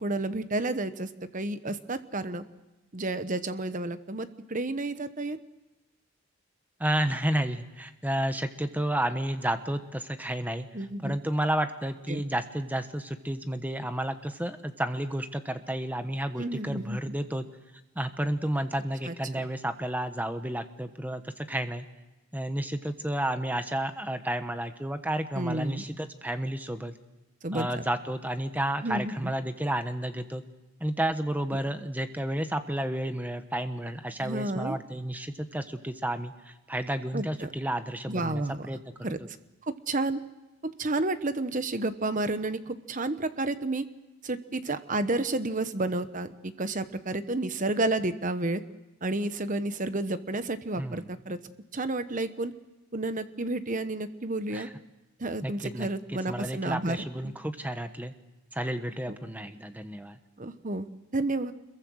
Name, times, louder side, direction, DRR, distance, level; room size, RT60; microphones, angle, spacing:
voice 1, 0.0-2.4 2.9-5.4 10.7-11.2 12.1-12.2 16.4-17.0 19.0-19.1 25.3-25.8 27.4-27.8 28.8-29.3 31.5-31.6 34.2-34.8 37.1-37.5 38.1-38.7 39.0-39.2 39.6-40.2 40.6-43.9 44.2-48.6 49.0-51.4 51.7-52.5 52.9-54.7 55.2-57.3 59.1-59.2 60.4-61.5, right 2 dB, 35° right, 11 dB, 1.1 m, -31 dB
voice 2, 6.8-10.7 11.0-17.5 17.9-21.9 22.3-26.9 27.5-30.4 30.8-38.8 50.8-51.1 54.5-54.7 55.4-58.1 58.5-60.2, right 1 dB, 10° right, 8 dB, 1.2 m, -31 dB
26.5 x 22.5 x 6.4 m, 1.1 s
head